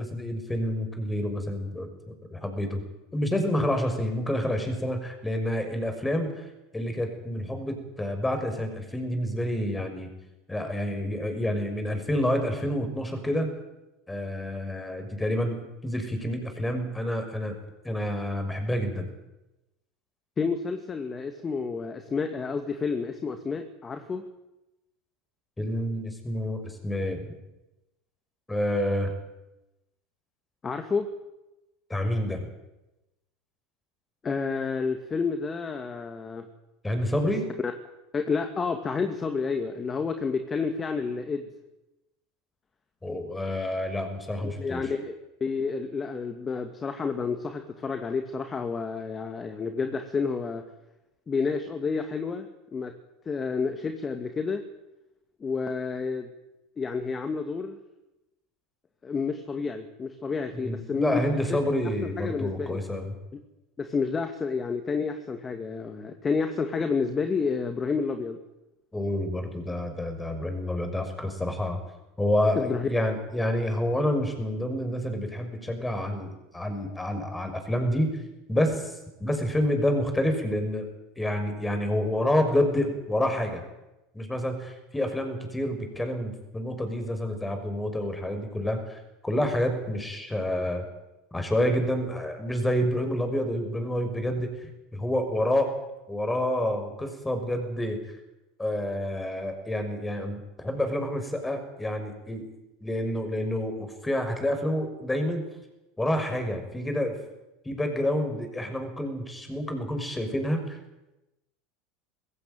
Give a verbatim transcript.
مثلا الفيلم ممكن غيره مثلا حبيته، مش لازم اخر عشر سنين، ممكن اخر عشرين سنه، لان الافلام اللي كانت من حقبه بعد سنه ألفين دي بالنسبه لي يعني، لا يعني يعني من ألفين لغايه ألفين واتناشر كده، آه، دي تقريبا نزل في كميه افلام انا انا انا بحبها جدا. في مسلسل اسمه اسماء، قصدي فيلم اسمه اسماء، عارفه؟ فيلم اسمه اسمه آه عارفه؟ بتاع مين ده؟ آه الفيلم ده آه، يعني صبري؟ استنى. لا اه بتاع هند صبري، ايوه، اللي هو كان بيتكلم فيه عن الايدز. أو آه لا بصراحه ما يعني شفتوش. بي... لا ب- بصراحة أنا بنصحك تتفرج عليه. بصراحة هو يع- يعني بجد حسين هو بيناقش قضية حلوة ما اتناقشتش قبل كده، ويعني هي عاملة دور مش طبيعي، مش طبيعي فيه، بس م- لا هند مش ده أحسن صبري حاجة برضو بالنسبة لي. كويسه أوي. بس مش ده أحسن، يعني تاني أحسن حاجة. تاني أحسن حاجة بالنسبة لي إبراهيم الأبيض. وبرضو ده ده ده ابراهيم الابيض ده على فكره الصراحه، هو إبراهيم يعني يعني هو انا مش من ضمن الناس اللي بتحب تشجع على على على, على الافلام دي، بس بس الفيلم ده مختلف، لان يعني يعني هو وراه بجد وراه حاجه، مش مثلا في افلام كتير بيتكلم في النقطه دي مثلا زي عبده موته والحاجات دي كلها، كلها حاجات مش آه، عشوائيه جدا، آه، مش زي ابراهيم الابيض. ابراهيم الابيض بجد هو وراه وراه قصه بجد، آه يعني يعني بحب افلام احمد السقا يعني إيه، لانه لانه فيها هتلاقي افلامه دايما وراها حاجه في كده، في باك جراوند احنا ممكن ممكن ما نكونش شايفينها،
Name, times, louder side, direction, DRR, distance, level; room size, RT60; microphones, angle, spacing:
voice 1, 0.0-2.8 3.1-6.4 6.7-10.1 10.5-13.5 14.1-17.5 17.8-19.1 25.6-27.3 28.5-29.1 31.9-32.4 36.8-37.5 43.0-44.9 60.5-63.1 68.9-71.8 72.2-78.1 78.5-80.9 81.2-83.7 84.1-90.8 91.3-95.7 96.1-98.0 98.6-102.5 102.8-105.5 106.0-107.2 107.6-110.8, left 1 dB, 10° left, 6 dB, 6.3 m, -28 dB
voice 2, 20.4-24.3 30.6-31.1 34.2-36.5 37.6-37.7 38.1-41.5 44.4-50.6 51.3-52.9 53.3-54.7 55.4-56.3 56.8-57.8 59.0-61.2 61.5-61.6 62.0-62.8 63.8-68.4 72.5-72.9, left 5 dB, 25° left, 7 dB, 2.3 m, -30 dB
21.0 x 16.5 x 9.2 m, 0.98 s
hypercardioid pair, 85°, 0 cm